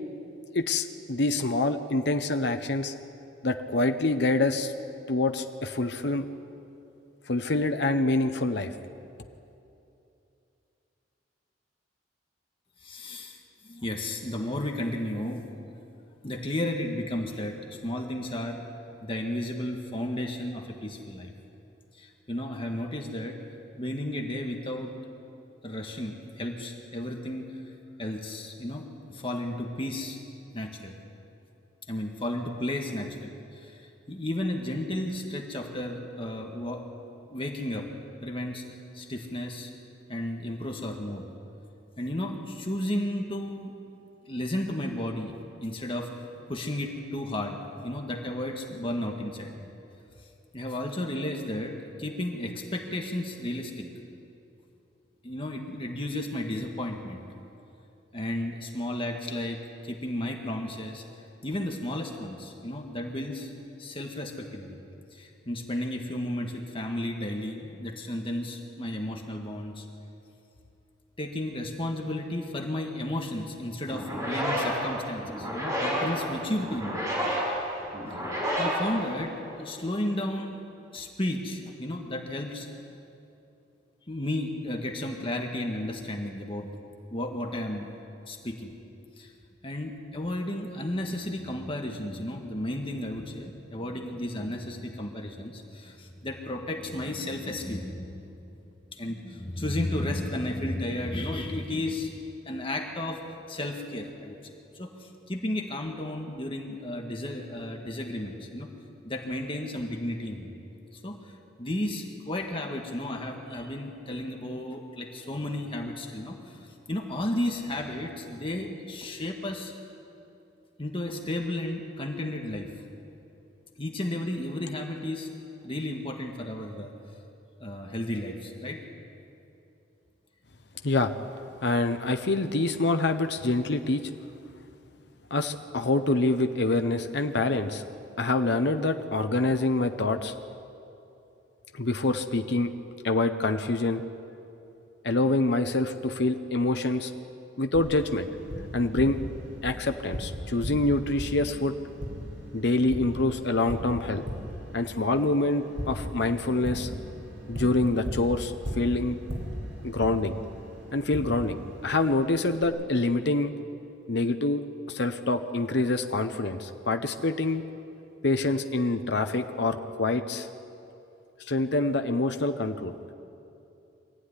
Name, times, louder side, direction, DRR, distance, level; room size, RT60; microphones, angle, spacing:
voice 1, 0.5-2.9 3.4-4.7 5.1-6.2 7.3-8.7 130.8-131.1 131.6-134.1 135.3-137.8 138.2-140.3 141.7-142.7 143.0-144.0 145.0-147.1 147.6-148.3 148.7-149.2 149.6-151.7 152.5-154.2 154.7-156.9 157.5-159.2 159.8-160.3 160.9-163.5 164.1-167.6 168.2-170.5 171.5-172.9, left 2 dB, 65° left, 7 dB, 1.0 m, -26 dB
voice 2, 12.8-13.4 13.6-15.5 16.2-18.6 19.0-21.3 21.9-23.4 23.8-24.9 25.6-27.6 28.0-28.8 29.1-30.2 30.5-31.0 31.9-36.9 37.3-37.9 38.2-38.6 38.9-39.7 40.1-41.2 42.0-43.7 44.3-45.3 45.6-46.1 46.5-49.7 50.5-53.9 55.2-57.2 58.1-61.0 61.4-63.5 63.8-64.8 65.1-69.9 71.2-77.1 78.1-78.3 78.6-80.6 80.9-82.7 84.1-86.7 87.1-87.9 88.3-88.7 89.2-89.3 89.6-98.2 98.5-98.6 98.9-102.1 102.5-103.2 103.5-108.7 109.0-110.5 111.0-111.2 111.6-116.6 116.9-119.7 120.8-122.7 123.8-125.3 125.6-126.9 127.6-128.8, left 1 dB, 30° left, 2 dB, 1.8 m, -33 dB
sound 1, 73.9-79.7, equal, 20° right, 6.6 m, -30 dB
Tap, 147.7-162.7, equal, 70° right, 5.0 m, -38 dB
23.5 x 15.0 x 10.0 m, 2.8 s
head